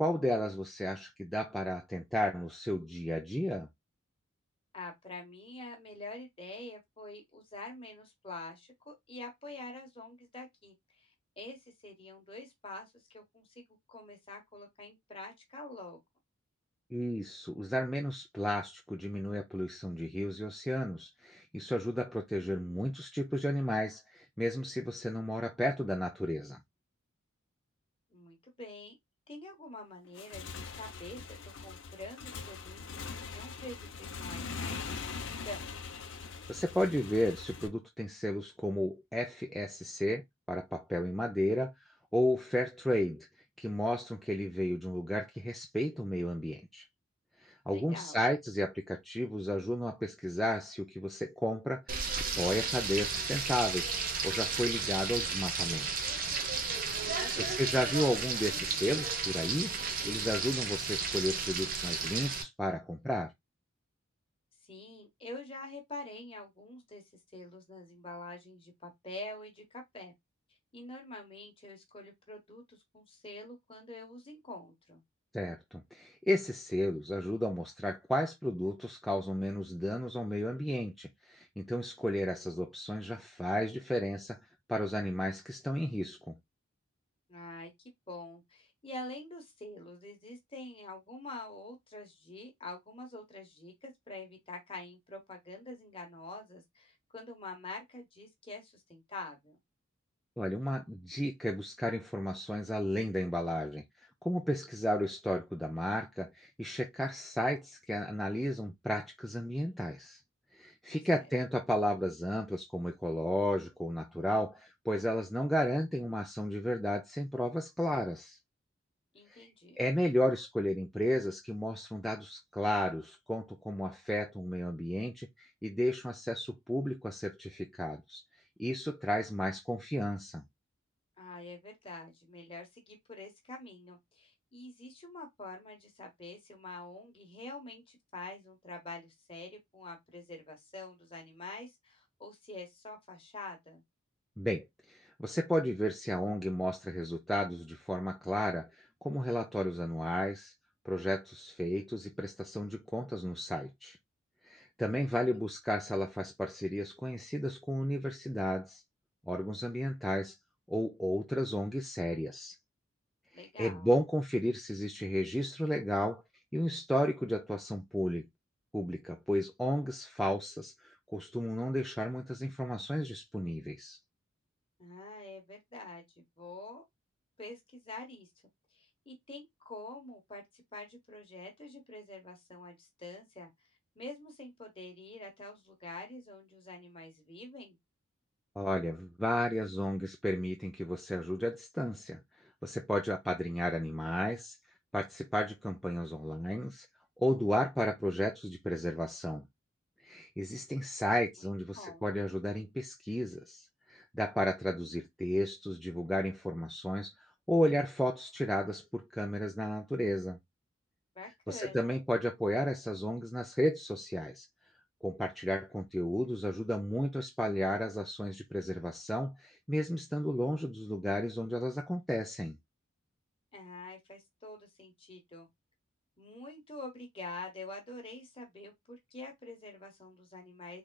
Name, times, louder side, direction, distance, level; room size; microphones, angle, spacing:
voice 1, 0.0-3.7 16.9-26.6 36.5-40.2 40.5-43.3 43.6-46.8 47.4-51.8 52.4-53.9 54.2-55.9 56.9-59.7 60.0-63.3 75.3-84.4 84.7-86.3 100.4-103.8 104.2-110.2 110.5-118.4 119.3-119.5 119.8-128.2 128.6-130.4 144.4-150.5 150.8-154.0 154.5-158.8 159.3-160.3 160.7-162.5 163.3-166.2 166.5-168.3 168.7-174.0 188.6-192.2 192.6-194.6 194.9-196.9 197.2-199.4 200.0-210.4 211.5-214.4 215.0-222.6, equal, ahead, 0.4 m, -33 dB
voice 2, 4.7-11.1 11.4-13.5 13.9-16.0 28.1-28.9 29.3-35.6 47.7-48.2 57.0-57.5 64.6-67.0 67.3-70.1 70.7-75.0 87.3-87.7 88.1-99.6 110.9-111.3 119.1-119.8 131.2-143.8 155.2-155.3 163.3-163.9 174.8-176.8 177.4-178.3 178.7-180.4 180.7-183.5 184.0-187.8 201.4-201.5 201.7-202.0 211.1-212.0 223.5-225.5 226.2-230.8, left 2 dB, 25° left, 1.1 m, -46 dB
Motorcycle / Engine, 30.0-37.7, left 5 dB, 65° left, 0.6 m, -42 dB
Frying (food), 51.9-62.4, right 5 dB, 45° right, 0.8 m, -33 dB
3.6 x 3.2 x 2.2 m
head